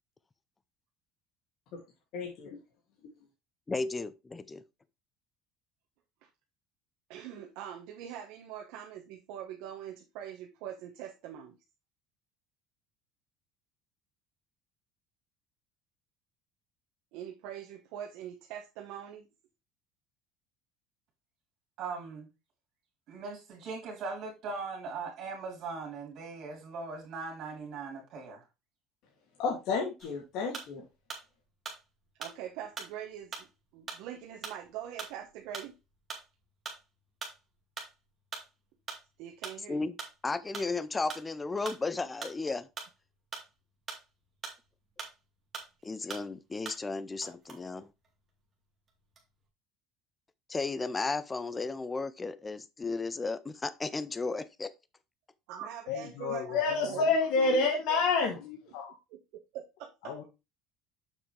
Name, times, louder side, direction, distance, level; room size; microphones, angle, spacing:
voice 1, 2.1-2.5 29.4-30.8 56.5-58.4, left 4 dB, 60° left, 2.3 m, -28 dB
voice 2, 3.7-4.6 39.7-39.9 40.2-42.7 45.8-47.9 50.5-54.7, left 3 dB, 15° left, 0.5 m, -34 dB
voice 3, 7.1-11.5 17.1-19.3 32.2-33.5 33.7-35.7 39.2-39.9 55.5-57.0 59.3-59.9, right 10 dB, 70° right, 1.2 m, -43 dB
voice 4, 21.8-22.3 23.1-28.4, right 4 dB, 55° right, 3.4 m, -39 dB
sound 1, 30.0-31.3 31.7-45.3 45.5-47.0 47.2-48.5 48.9-49.5, right 5 dB, 25° right, 2.2 m, -44 dB
voice 5, 55.9-59.0 60.0-60.2, left 8 dB, 80° left, 1.3 m, -40 dB
7.2 x 5.8 x 3.3 m
cardioid pair, 145°, 0 cm